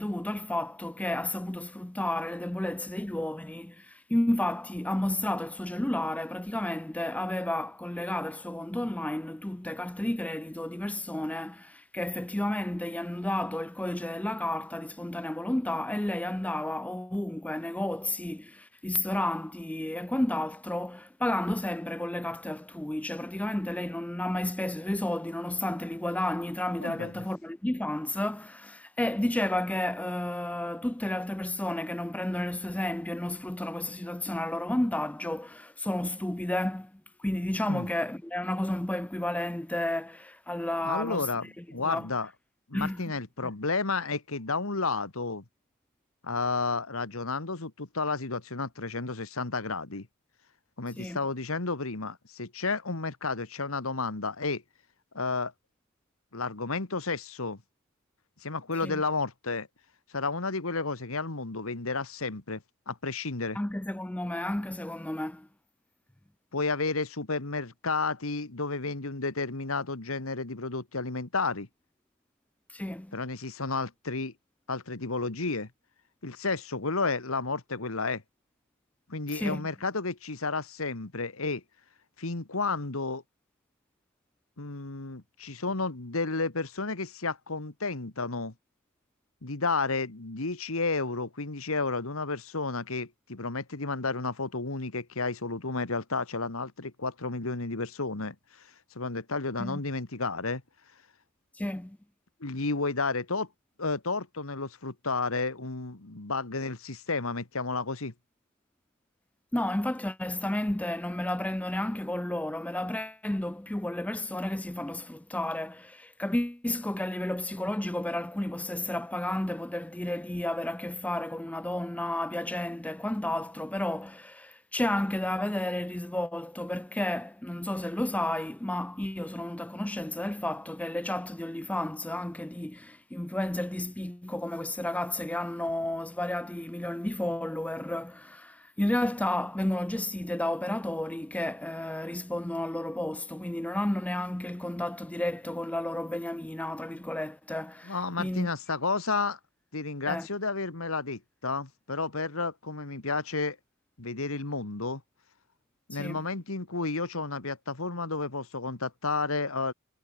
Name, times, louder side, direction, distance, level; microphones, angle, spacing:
voice 1, 0.0-41.3 41.6-42.1 42.7-43.1 43.4-43.5 51.0-51.2 58.8-59.0 63.5-65.5 72.7-73.2 79.3-79.7 99.6-99.8 101.5-102.0 109.5-148.5 150.1-150.3 155.9-156.2, left 1 dB, 5° left, 0.4 m, -32 dB
voice 2, 26.8-27.1 37.7-37.9 40.8-42.3 42.7-45.4 46.2-50.1 50.8-54.6 55.1-55.5 56.3-57.6 58.4-59.7 60.1-62.6 62.9-63.6 66.5-71.7 73.1-74.3 74.7-75.7 76.2-78.2 79.1-81.6 82.2-83.2 84.6-88.5 89.4-98.4 99.0-100.6 102.4-103.5 103.8-108.1 147.8-149.4 149.7-153.6 154.0-155.0 155.9-159.7, left 3 dB, 75° left, 1.9 m, -31 dB
head